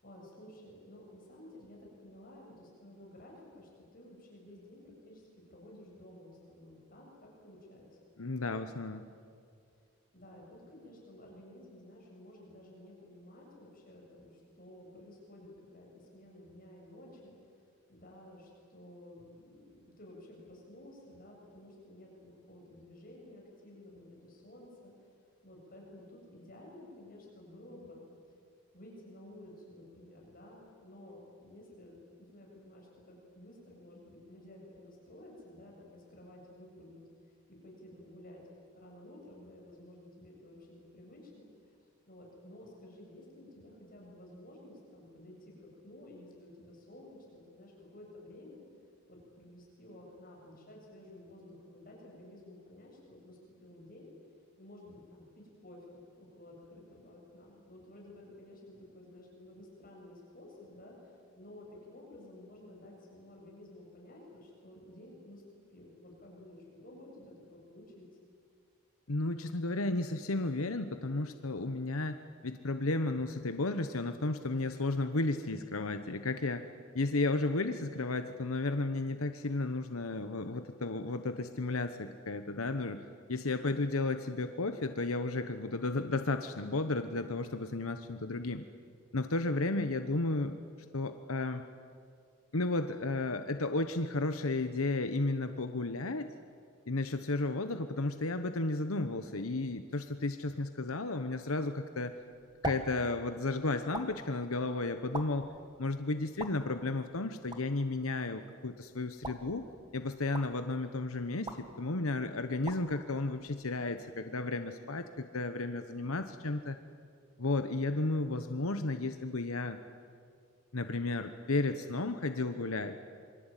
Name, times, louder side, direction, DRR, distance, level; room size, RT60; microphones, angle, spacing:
voice 1, 0.0-8.0 9.7-9.8 10.1-17.4 17.9-24.9 25.4-28.0 28.7-38.4 38.7-41.7 42.1-48.6 49.1-54.1 54.6-65.4 65.7-68.1 89.5-90.2, left 1 dB, 40° left, -1 dB, 7.4 m, -53 dB
voice 2, 8.2-9.0 69.1-76.7 76.9-83.0 83.3-88.7 89.1-90.6 90.9-91.6 92.5-96.3 96.9-102.2 102.6-105.5 105.8-109.6 109.9-116.8 117.4-119.8 120.7-122.9, left 2 dB, 90° left, 8 dB, 1.2 m, -33 dB
sound 1, 102.0-114.1, right 2 dB, 20° right, 1.9 m, -46 dB
27.5 x 23.5 x 9.2 m, 2.3 s
head